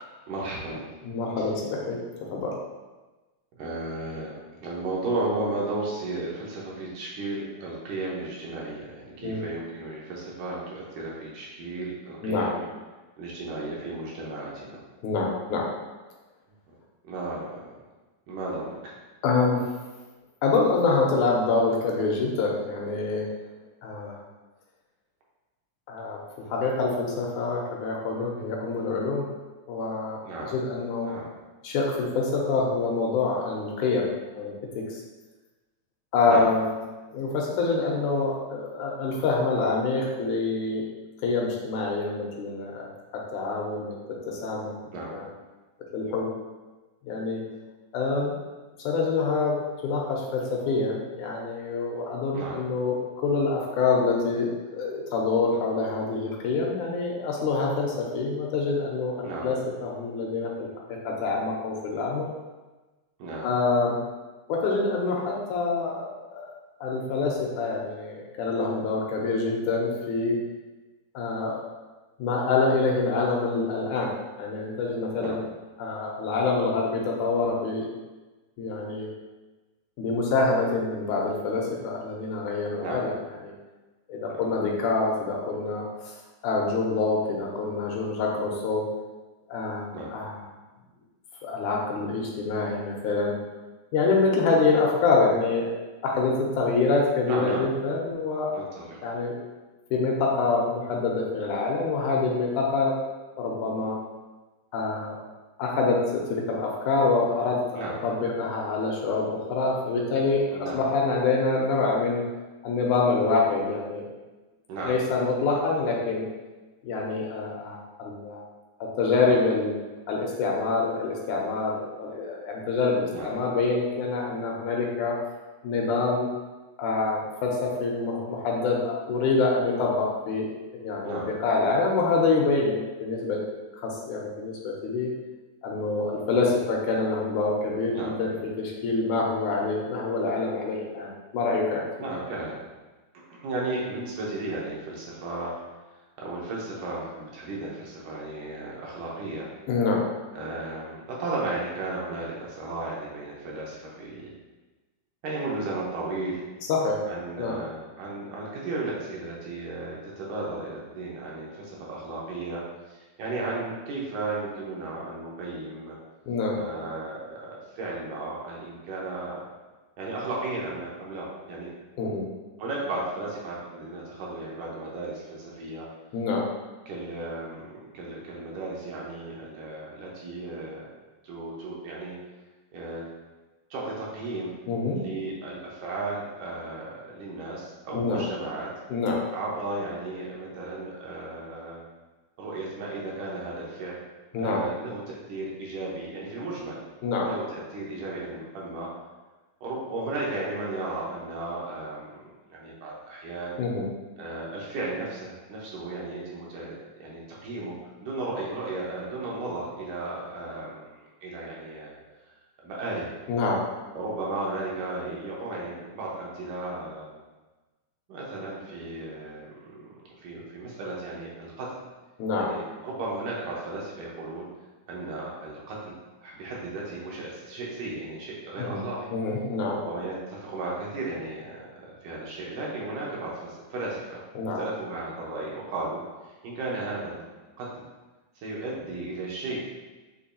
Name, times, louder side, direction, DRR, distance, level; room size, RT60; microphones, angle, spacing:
voice 1, 0.3-0.9 1.4-1.5 3.5-4.3 4.6-12.7 13.2-14.8 16.7-16.8 17.0-17.6 18.3-19.0 30.3-30.5 31.1-31.3 36.3-36.5 44.9-45.1 52.3-52.6 59.2-59.5 63.2-63.5 75.2-75.4 82.8-83.0 84.3-84.4 89.9-90.1 97.3-97.7 98.5-99.0 107.8-107.9 110.5-110.8 114.7-115.0 115.4-115.6 119.2-119.4 123.1-123.5 131.0-131.3 137.9-138.2 142.0-142.6 143.3-145.6 146.2-149.5 150.3-154.3 155.2-156.4 157.0-166.0 166.6-169.4 170.0-171.7 172.6-175.9 176.9-180.9 181.2-182.2 182.7-183.1 183.7-184.6 184.9-188.7 189.3-191.8 192.4-194.0 194.4-196.8 197.2-198.9 199.6-203.6 204.2-212.0 212.6-213.1 213.9-217.1 218.1-221.8 222.4-224.5 224.9-226.0 226.2-229.1 229.7-234.2 234.6-236.0 236.4-237.2 237.6-237.9 238.4-239.6, right 2 dB, 85° right, -4 dB, 2.5 m, -34 dB
voice 2, 1.0-2.0 2.3-2.5 9.2-9.4 12.2-12.5 15.0-15.7 19.2-19.6 20.4-23.3 23.8-24.2 25.9-29.2 29.7-30.2 30.5-31.1 31.6-34.1 34.3-35.0 36.1-36.7 37.1-40.9 41.2-42.9 43.3-44.0 44.3-45.3 45.9-46.3 47.0-47.4 47.9-48.4 48.8-62.3 63.4-64.0 64.5-66.5 66.8-70.4 71.1-71.6 72.2-74.1 74.4-75.4 75.8-77.8 78.6-79.1 80.0-83.1 83.4-83.5 84.1-86.1 86.4-88.9 89.5-90.4 91.4-93.3 93.9-95.7 96.0-98.5 99.0-99.4 99.9-103.0 103.4-104.0 104.7-105.2 105.6-112.2 112.6-114.0 114.8-116.3 116.8-118.4 118.8-119.7 120.1-125.2 125.6-126.3 126.8-133.4 133.8-135.1 135.6-141.8 149.7-150.0 156.7-157.0 157.4-157.6 166.3-166.5 172.0-172.2 176.1-176.4 184.7-185.0 187.9-188.2 188.9-189.2 194.3-194.6 197.0-197.3 203.6-203.9 213.3-213.6 222.2-222.5 228.6-228.8 229.1-229.8 234.4-234.6, left 3 dB, 80° left, -1 dB, 2.0 m, -26 dB
6.4 x 3.0 x 2.7 m, 1.2 s
omnidirectional pair, 3.7 m